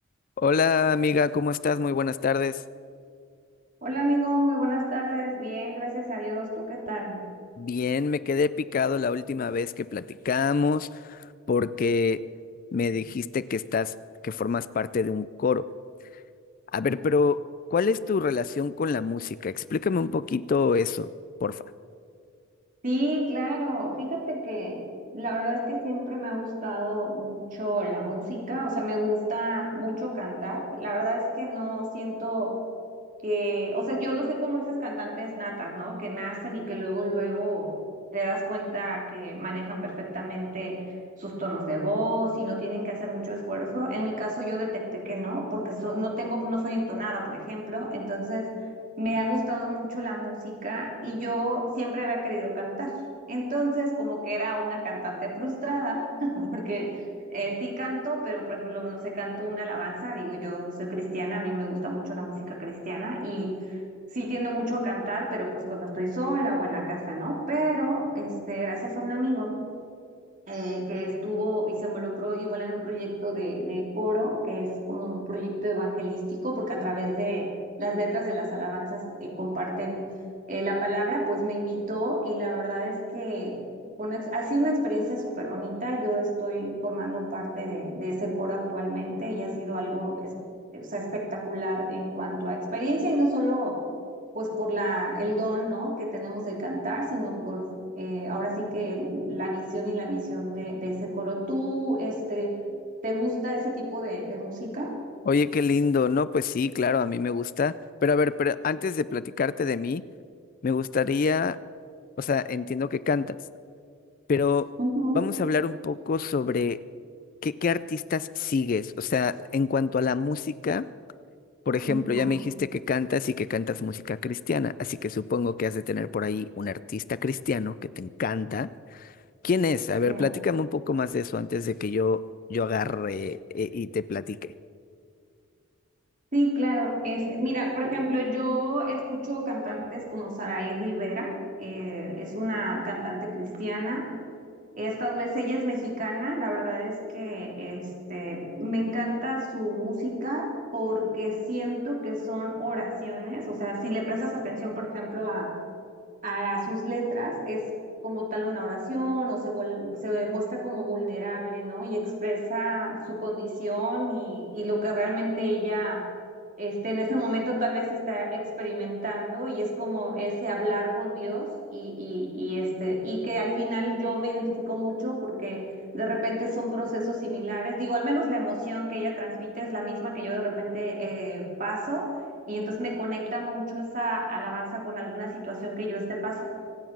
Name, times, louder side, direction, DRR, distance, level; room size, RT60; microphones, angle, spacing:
voice 1, 0.4-2.6 7.6-12.2 12.7-13.9 14.2-15.7 16.7-17.4 17.7-21.1 21.4-21.6 105.3-107.8 108.0-110.0 110.6-111.6 112.2-113.4 114.3-114.7 115.2-116.8 117.4-120.9 121.7-129.1 129.4-132.2 132.5-134.5, left 5 dB, 40° left, 16 dB, 0.3 m, -26 dB
voice 2, 3.8-7.2 22.8-24.8 25.1-32.6 33.2-37.7 38.1-40.8 41.2-48.7 49.0-53.0 53.3-57.0 57.3-63.8 64.1-69.6 70.5-77.5 77.8-80.1 80.5-83.6 84.0-90.4 90.7-93.8 94.3-102.6 103.0-105.0 114.8-115.2 121.8-122.4 130.1-130.2 136.3-141.3 141.6-144.1 144.7-155.5 156.2-157.7 158.0-166.0 166.6-182.1 182.5-186.4, right 1 dB, 40° right, -2 dB, 3.3 m, -30 dB
24.5 x 9.4 x 6.2 m, 2.4 s
head